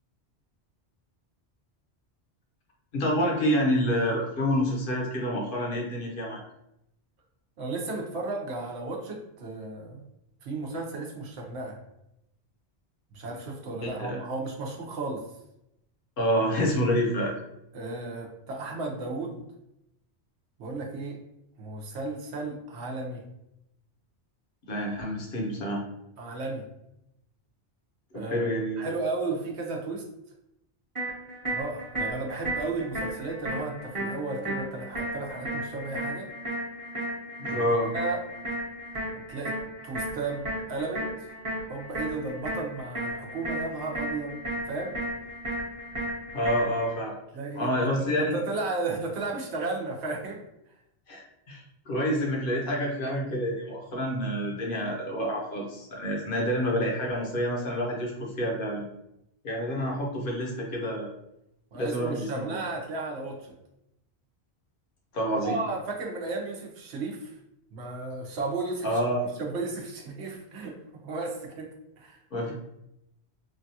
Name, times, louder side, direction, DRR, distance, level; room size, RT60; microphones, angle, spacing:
voice 1, 2.9-6.4 14.0-14.2 16.2-17.3 24.6-25.8 28.1-28.9 37.4-37.9 46.3-47.1 47.5-48.4 51.1-58.8 59.4-61.1 61.7-62.6 65.1-65.6 68.8-69.2 72.3-72.5, equal, 60° left, -1 dB, 0.8 m, -28 dB
voice 2, 7.6-10.0 10.4-11.8 13.1-15.2 17.7-19.4 20.6-21.2 21.6-23.2 26.2-26.6 28.1-28.5 28.8-30.0 31.5-36.3 37.4-37.6 37.9-38.2 39.3-39.5 39.8-41.0 41.7-44.4 44.7-45.0 47.3-50.4 61.7-63.5 65.4-67.4 67.7-69.0 69.4-70.8 71.0-71.7 72.0-72.2, right 3 dB, 75° right, 0 dB, 0.9 m, -34 dB
sound 1, 31.0-47.0, right 1 dB, 35° right, 0.9 m, -34 dB
3.3 x 2.3 x 2.7 m, 0.83 s
omnidirectional pair, 1.1 m